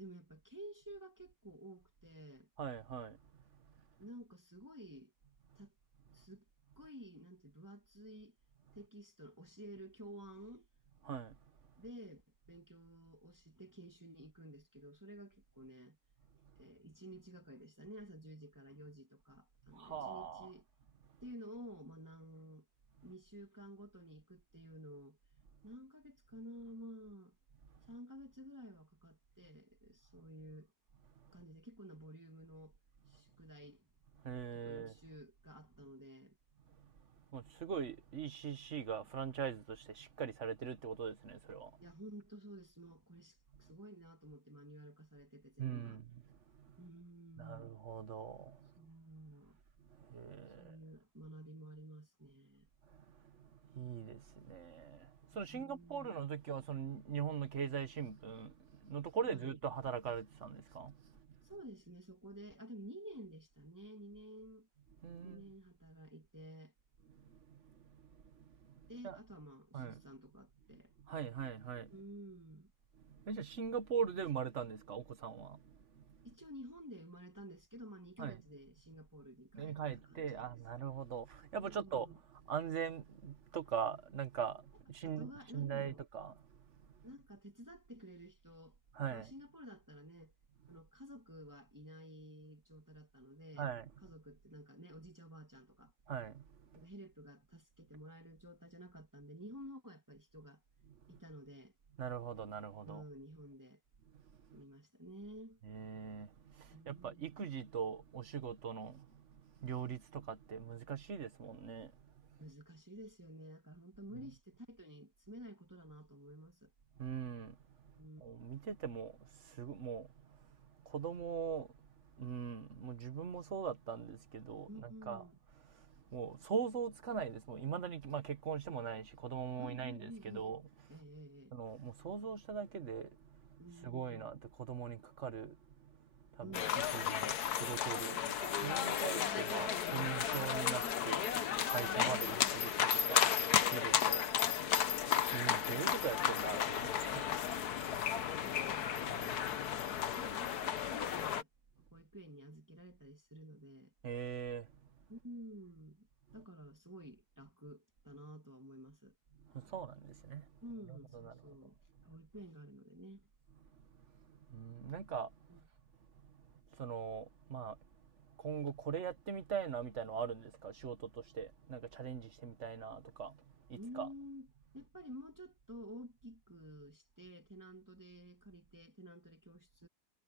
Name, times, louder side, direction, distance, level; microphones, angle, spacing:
voice 1, 0.0-2.5 4.0-5.1 5.5-5.7 6.1-6.4 6.8-8.3 8.7-10.7 11.8-16.0 16.6-20.7 21.2-22.7 23.0-25.2 25.6-27.4 27.9-30.7 31.3-32.7 33.1-33.9 34.5-36.4 41.8-46.0 46.8-47.7 48.8-49.6 50.6-52.7 55.5-56.1 59.3-59.6 61.4-64.7 65.2-66.7 68.9-70.9 71.9-72.7 76.2-79.8 80.1-80.5 81.5-82.2 85.0-86.0 87.0-88.8 89.1-90.3 90.7-93.7 94.0-95.9 96.7-100.6 101.1-101.7 102.8-103.8 104.5-105.6 106.7-107.2 112.4-116.7 117.9-118.2 124.7-125.4 129.6-130.5 130.9-131.6 133.6-134.3 136.4-136.7 139.2-139.6 141.8-142.5 143.9-144.0 147.9-149.3 150.2-151.5 151.8-153.9 155.1-156.1 156.3-159.2 159.5-159.8 160.6-161.8 162.0-163.3 165.5-165.6 173.7-174.5 174.7-179.9, right 1 dB, 10° right, 2.2 m, -52 dB
voice 2, 2.6-3.2 6.1-6.2 11.0-11.4 19.7-20.5 31.2-31.3 34.2-35.0 36.8-36.9 37.3-41.9 43.5-43.7 45.6-46.8 47.4-48.7 49.9-50.8 52.8-61.6 65.0-65.5 67.0-69.2 69.7-70.1 70.7-72.0 72.9-76.4 78.2-78.4 79.5-87.1 88.9-89.3 90.7-90.8 93.6-94.0 96.1-96.9 100.8-101.2 102.0-103.0 104.1-104.6 105.6-112.4 114.1-114.2 117.0-117.6 117.8-117.9 118.2-121.9 122.1-131.0 131.5-144.8 145.0-147.9 148.9-149.5 154.0-154.8 156.3-156.4 159.4-160.6 160.9-161.6 163.5-165.6 166.2-167.8 168.2-173.4 173.7-174.1, right 7 dB, 50° right, 1.5 m, -42 dB
sound 1, 136.5-151.4, left 9 dB, 85° left, 1.5 m, -34 dB
omnidirectional pair, 1.6 m